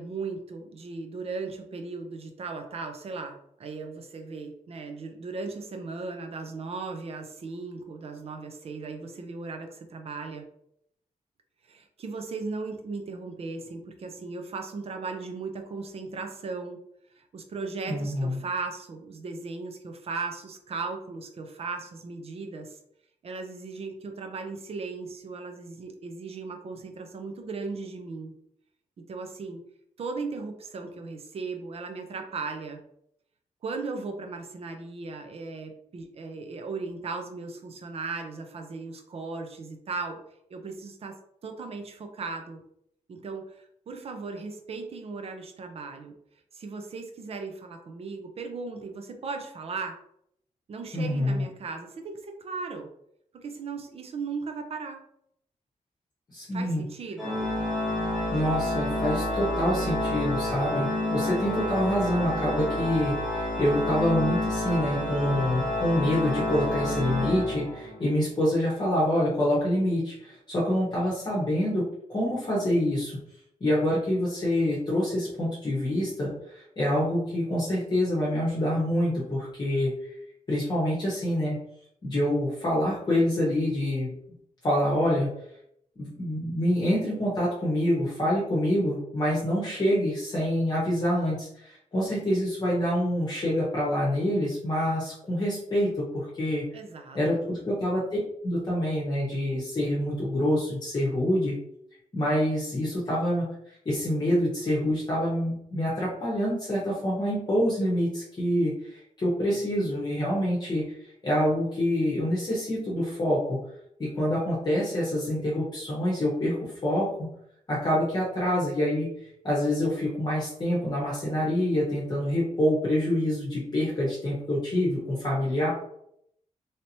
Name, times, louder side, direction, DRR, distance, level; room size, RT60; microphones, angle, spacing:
voice 1, 0.0-10.5 11.7-16.8 17.1-22.8 23.2-28.3 29.0-29.6 30.0-32.8 33.6-40.2 40.5-41.1 41.4-42.6 43.1-46.1 46.5-50.0 50.7-52.9 53.3-55.0 56.5-57.4 96.7-97.4, right 4 dB, 45° right, 5 dB, 0.5 m, -37 dB
voice 2, 17.9-18.4 50.9-51.4 56.3-56.8 58.3-71.8 72.1-73.2 73.6-79.9 80.5-81.6 82.0-84.1 84.6-85.3 86.0-96.6 97.1-98.0 98.4-101.5 102.1-103.5 103.8-110.8 111.2-113.6 114.0-117.1 117.7-119.1 119.4-125.7, equal, 30° left, -6 dB, 0.9 m, -26 dB
Organ, 57.2-68.0, left 1 dB, ahead, 0.6 m, -29 dB
3.3 x 2.8 x 2.7 m, 0.72 s
wide cardioid pair, 175°, 14 cm